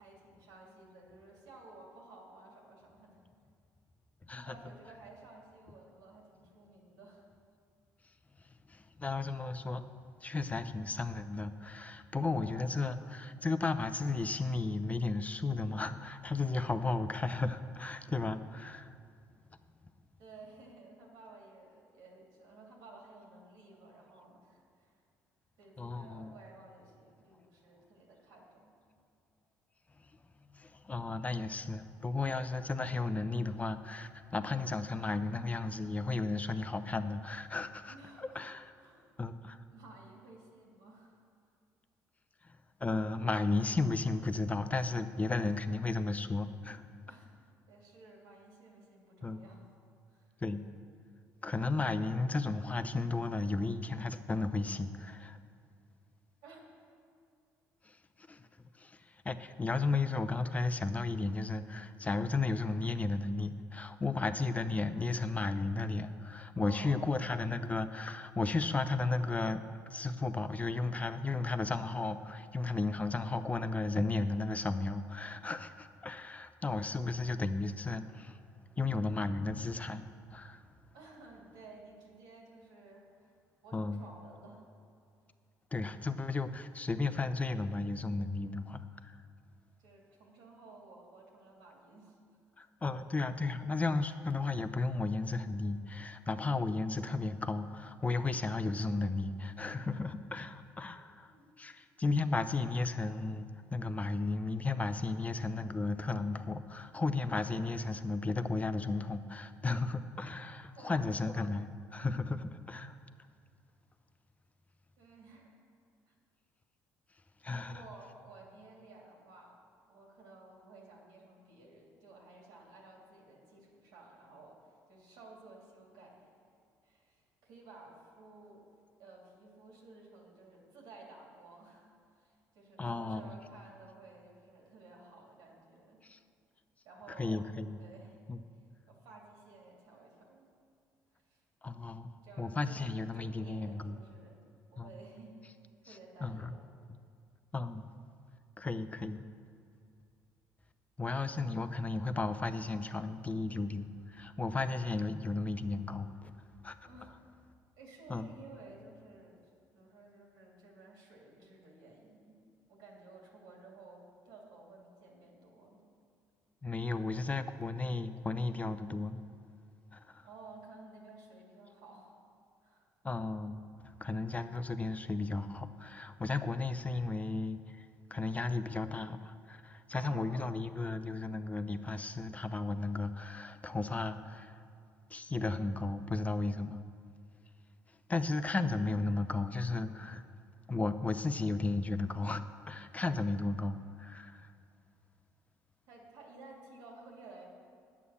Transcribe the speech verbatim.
还挺伤心的，就是效果不好嘛，什么什么的。而且这个还上新闻了，还挺出名的。那要这么说，确实还挺伤人的。不过我觉得这这个爸爸自己心里没点数的吗？他自己好不好看，对吧？对，他爸爸也也只能说他爸爸很有能力吧，然后对自己的哦外貌也是并不是特别的看重。哦，那也是。不过要是真的很有能力的话，哪怕你长成马云那个样子，也会有人说你好看的。嗯，马云会信吗？呃，马云信不信不知道，但是别的人肯定会这么说。也是，马云信不信不重嗯，要。对，可能马云这种话听多了，有一天他真的会信。哎，你要这么一说，我刚刚突然想到一点，就是假如真的有这种捏脸的能力，我把自己的脸捏成马云的脸，我去过他的那个，我去刷他的那个支付宝，就用他用他的账号，用他的银行账号过那个人脸的那个扫描，那我是不是就等于是拥有了马云的资产？对你直接就是活成嗯，爽文了。对啊，这不就随便犯罪了吗？有这种能力的话。就是重生后我活成了马云。呃，对啊，对啊，那这样说的话，也不用我颜值很低，哪怕我颜值特别高，我也会想要有这种能力。今天把自己捏成那个马云，明天把自己捏成那个特朗普，后天把自己捏成什么别的国家的总统，特换着身朗普。份来。对。如果我捏脸的话，我可能不会想捏成别人，就我还是想按照自己的基础上，然后就稍作修改，可以把肤呃皮肤设置成就是自带打光，就是从什么哦，看都会就是特别好的感觉。然可以可以，后对，嗯，发际线也调一调，哦，这样我发现有那么一整整点点脸高，脸就是不嗯会特别单嗯薄。嗯，可以可以。我要是你，我可能也会把我发际线调低一丢丢，我发际线有有那么一点点高。哎，是不是嗯，因为就是比如说就是这边水质的原因？我感觉我出国之后掉头会明显变多。没有，我是在国内国内掉的多。哦，可能你那边水比较好。嗯，可能加州这边水比较好。我在国内是因为可能压力比较大吧，加上我遇到了一个就是那个理发师，他把我那个头发剃得很高，不知道为什么。但其实看着没有那么高，就是我我自己有点觉得高，看着没多高。它它一旦剃高，它会越来越高。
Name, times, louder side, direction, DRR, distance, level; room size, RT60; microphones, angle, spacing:
voice 1, 0.0-3.2 4.5-7.3 12.0-12.7 20.2-25.0 25.6-28.7 37.9-39.2 39.7-41.2 45.4-45.6 47.1-47.3 47.7-49.8 50.1-50.3 56.4-56.6 66.6-67.1 80.9-83.3 83.6-84.6 89.8-92.2 100.9-101.5 110.7-111.1 115.0-115.6 116.1-116.2 117.5-119.6 119.9-124.6 124.9-126.3 126.8-128.7 129.0-136.0 136.8-138.2 138.9-140.5 141.1-141.4 142.2-144.4 144.7-146.7 156.8-157.3 157.8-159.4 159.7-162.4 162.7-165.8 170.2-172.2 172.6-172.8 179.9-180.6 195.9-197.5, right 3 dB, 85° right, -1 dB, 2.6 m, -55 dB
voice 2, 4.2-4.5 8.7-9.8 10.2-18.9 25.8-26.3 30.5-38.7 39.2-39.6 42.4-46.8 49.2-49.4 50.4-50.6 51.4-55.4 57.8-58.0 58.3-58.4 58.8-69.6 69.9-78.4 78.8-80.6 83.7-84.0 85.7-89.2 92.6-113.0 117.4-117.8 132.8-133.3 136.0-136.2 137.2-137.8 138.3-138.4 141.6-142.1 142.4-144.0 144.8-144.9 145.8-146.5 147.5-147.9 148.6-149.2 151.0-156.8 158.1-158.3 166.6-169.2 169.9-170.3 173.0-177.9 178.1-184.6 185.1-186.8 188.1-190.2 190.7-194.5, left 3 dB, 20° left, 11 dB, 0.7 m, -34 dB
9.4 x 8.4 x 7.1 m, 2.4 s
supercardioid pair, 80°, 7 cm